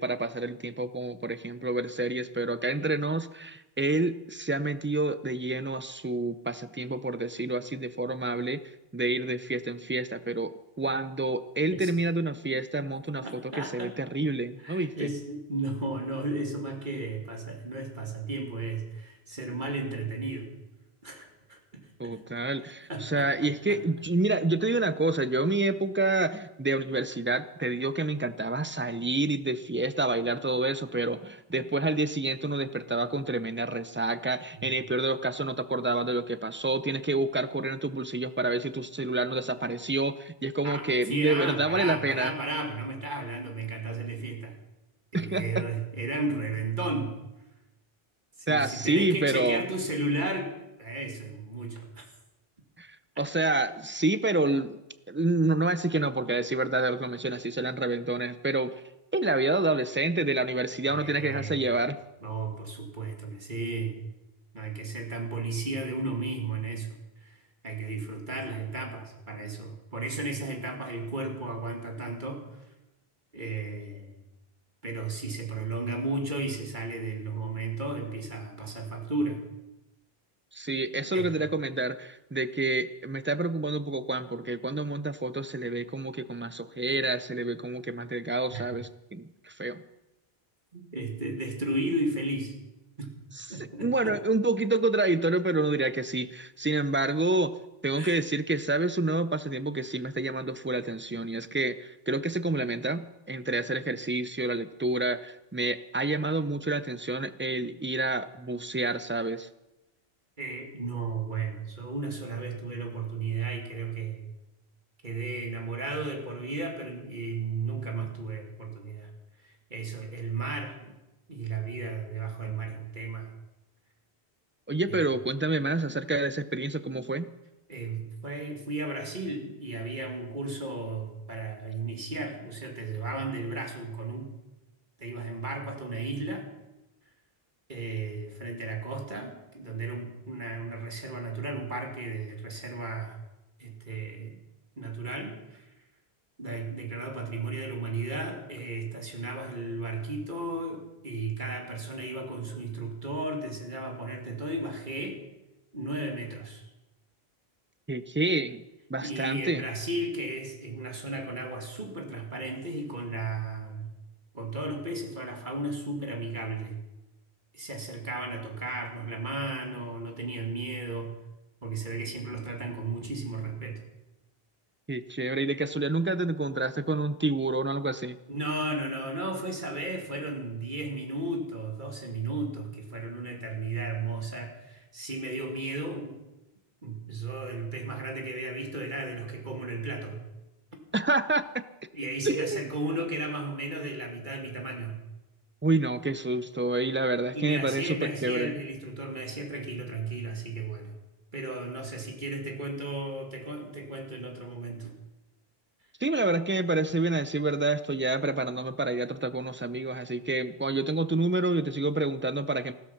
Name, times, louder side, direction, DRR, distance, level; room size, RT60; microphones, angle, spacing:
voice 1, 0.0-8.6 8.9-15.1 22.0-42.4 45.1-45.7 48.5-49.6 52.8-54.8 55.1-58.7 59.1-62.0 80.5-89.8 93.4-97.5 97.8-109.5 124.7-127.3 157.9-158.6 158.9-159.6 174.9-178.2 190.9-191.7 192.2-192.7 195.6-198.5 206.0-212.7, right 2 dB, 20° right, 14 dB, 0.3 m, -28 dB
voice 2, 13.2-13.9 14.6-20.5 21.0-22.2 22.9-23.8 34.6-34.7 40.6-44.5 45.1-47.2 48.4-50.5 50.8-52.0 60.8-61.7 62.2-64.0 64.5-66.9 67.2-72.4 73.3-74.1 74.8-79.4 80.9-81.5 88.5-88.6 90.7-92.5 93.0-93.1 93.5-94.1 97.9-98.2 110.4-114.2 115.0-119.1 119.7-120.9 121.3-123.3 124.9-125.0 127.7-134.3 135.0-136.5 137.7-143.2 143.6-144.4 144.8-145.6 146.4-155.2 155.7-156.6 159.0-163.9 164.3-166.8 167.5-171.1 171.6-173.8 178.3-186.1 186.8-190.2 191.9-195.0 197.3-200.9 201.3-204.9, right 3 dB, 50° right, 3 dB, 2.6 m, -34 dB
16.0 x 12.5 x 5.9 m, 0.96 s
omnidirectional pair, 1.0 m